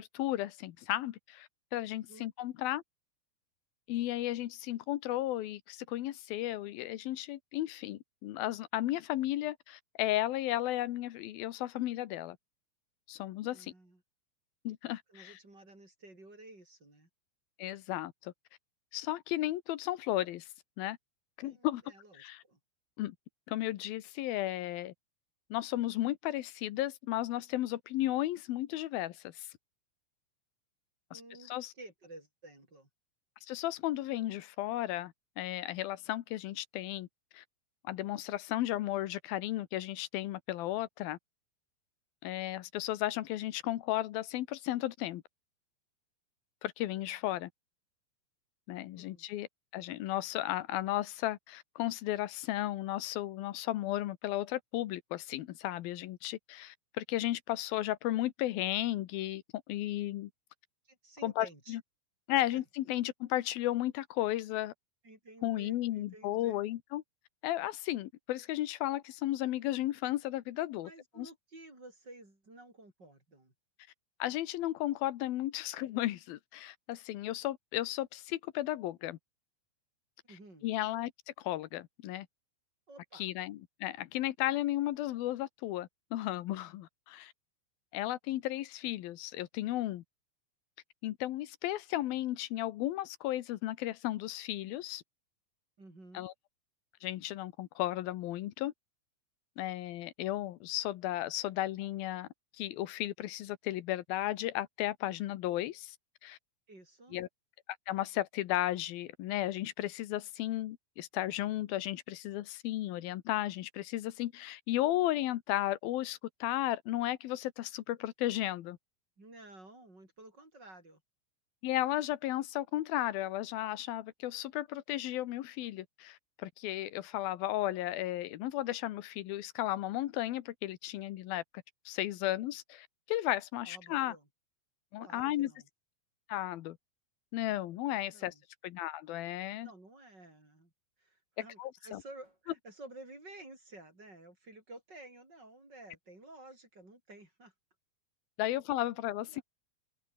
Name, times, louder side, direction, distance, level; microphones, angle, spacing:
voice 1, 0.0-2.8 3.9-12.4 13.1-13.7 14.6-15.4 17.6-18.3 18.9-20.5 20.8-21.0 21.4-21.8 22.2-22.4 23.0-23.2 23.5-24.9 25.5-29.5 31.1-31.2 31.5-31.7 33.5-37.1 37.3-37.4 37.8-41.2 42.2-45.2 46.6-47.5 48.7-49.5 49.7-60.3 61.2-61.8 62.3-64.7 65.4-67.0 67.4-70.9 71.2-71.3 74.2-79.2 80.6-81.1 81.4-82.3 83.1-87.3 87.9-90.0 91.0-95.0 96.1-96.3 97.0-98.7 99.6-102.3 102.6-106.0 106.2-106.4 107.1-107.3 107.9-118.8 121.6-131.4 131.9-134.2 134.9-135.5 136.3-136.8 137.3-138.3 138.6-139.7 141.6-142.0 148.4-149.4, left 15 dB, 85° left, 2.9 m, -34 dB
voice 2, 13.5-14.0 15.1-17.1 21.4-22.6 31.1-32.9 49.0-49.3 60.8-61.8 62.5-62.6 65.0-66.6 70.8-73.5 80.2-80.7 82.9-83.3 95.8-96.3 106.7-107.2 119.2-121.0 133.6-134.3 135.0-135.7 138.1-138.4 139.6-140.7 141.0-147.5 149.3-149.4, right 2 dB, 25° right, 8.0 m, -53 dB
omnidirectional pair, 4.1 m